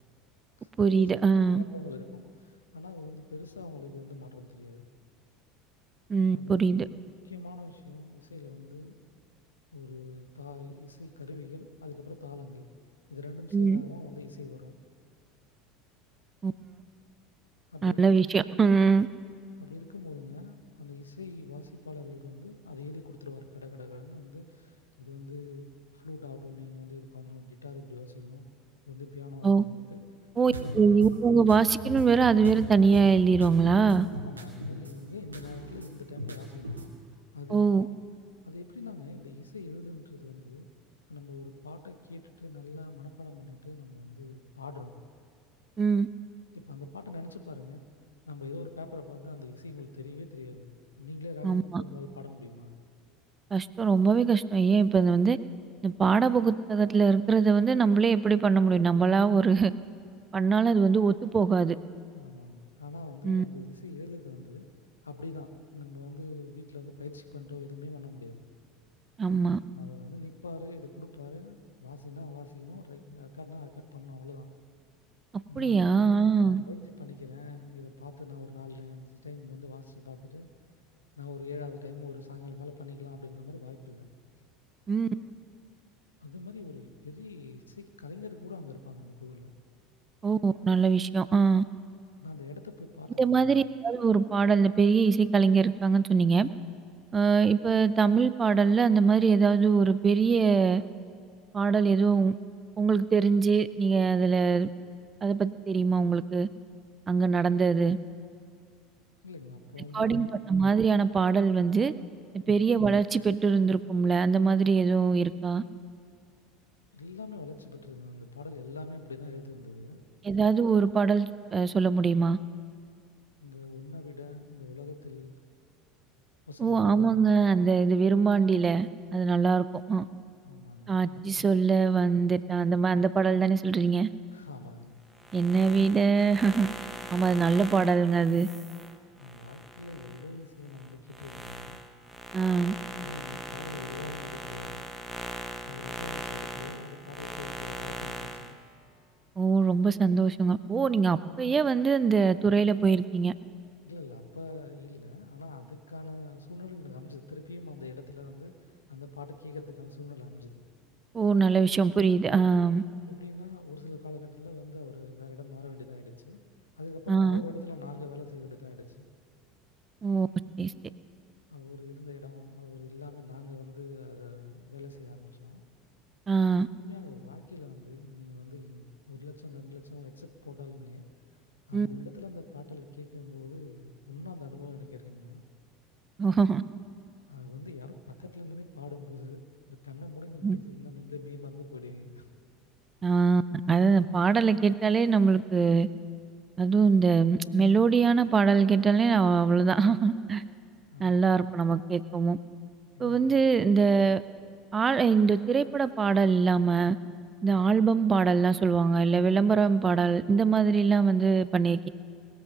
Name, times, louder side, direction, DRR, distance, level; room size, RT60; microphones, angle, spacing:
voice 1, 0.8-1.6 6.1-6.9 13.5-13.8 16.4-16.5 17.8-19.1 29.4-29.6 30.4-34.1 37.5-37.9 45.8-46.1 51.4-51.8 53.5-55.4 55.8-59.7 60.3-61.8 63.2-63.4 69.2-69.6 75.6-76.6 84.9-85.1 90.2-91.6 93.2-96.5 97.1-100.8 101.5-102.4 102.8-104.7 105.2-106.5 107.1-108.0 109.9-111.9 112.5-115.6 120.2-122.4 126.6-130.1 130.9-134.1 135.3-136.7 137.1-138.5 142.3-142.8 149.4-153.3 161.1-162.8 167.1-167.4 170.0-170.3 170.6-170.7 176.3-176.7 181.7-181.9 186.2-186.6 190.4-190.6 193.0-193.4 193.7-195.9 196.6-200.4 201.0-202.4 203.0-204.2 204.7-207.0 207.4-211.9, right 5 dB, 25° right, 16 dB, 0.5 m, -23 dB
voice 2, 1.4-4.9 6.2-6.8 7.2-9.0 9.7-12.7 13.1-14.8 17.7-18.2 19.6-25.7 25.9-28.5 28.9-30.0 30.5-30.9 34.0-36.8 37.3-37.9 38.4-40.7 41.1-45.0 46.5-47.8 48.3-52.8 62.1-64.6 65.0-68.4 69.7-74.5 75.5-76.0 76.4-80.5 81.2-84.1 86.2-89.5 92.2-93.6 109.2-110.3 112.5-112.7 116.9-120.0 123.4-125.4 126.5-127.5 130.4-131.5 134.3-135.0 139.2-141.8 143.0-144.8 145.6-148.7 153.8-160.7 163.1-166.4 166.8-169.1 171.5-175.6 176.8-181.0 181.7-185.4 187.3-189.4 189.7-192.3 200.9-201.3 202.9-203.4, left 3 dB, 80° left, 8 dB, 0.9 m, -43 dB
sound 1, 30.4-34.9 35.2-35.9 36.2-36.9, right 1 dB, 80° right, 1.3 m, -38 dB
sound 2, 135.1-140.2 140.7-148.5, right 1 dB, 5° right, 1.0 m, -40 dB
19.5 x 7.8 x 6.7 m, 2.3 s
figure-of-eight pair, 70°, 0 cm